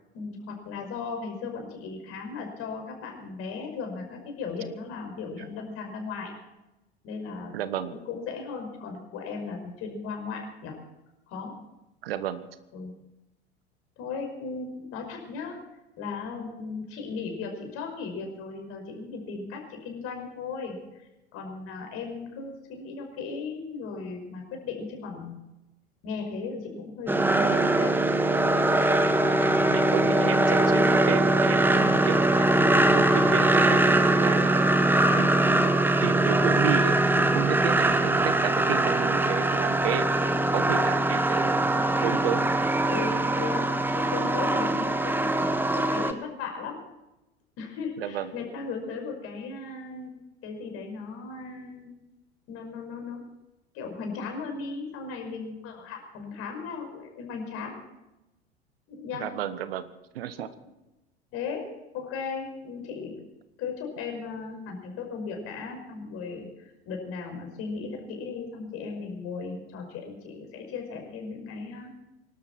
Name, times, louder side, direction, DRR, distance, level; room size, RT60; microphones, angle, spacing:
voice 1, 0.1-6.3 7.0-7.5 7.9-10.8 11.3-11.5 12.7-12.9 14.0-15.6 16.0-20.8 21.3-25.3 26.0-28.0 30.0-30.3 31.7-31.9 37.3-37.9 42.9-43.7 43.9-46.8 47.6-50.2 50.4-51.9 52.5-53.2 53.7-57.8 58.9-59.3 60.4-60.5 61.3-61.7 61.9-63.2 63.6-72.0, left 4 dB, 45° left, 3 dB, 5.5 m, -36 dB
voice 2, 7.5-8.0 12.0-12.5 29.2-34.6 35.1-35.7 36.0-40.1 40.5-41.8 42.0-42.5 48.0-48.3 59.2-60.5, right 10 dB, 65° right, 13 dB, 1.2 m, -32 dB
sound 1, 27.1-46.1, right 2 dB, 5° right, 1.3 m, -22 dB
24.5 x 12.5 x 4.4 m, 0.97 s
figure-of-eight pair, 80°, 32 cm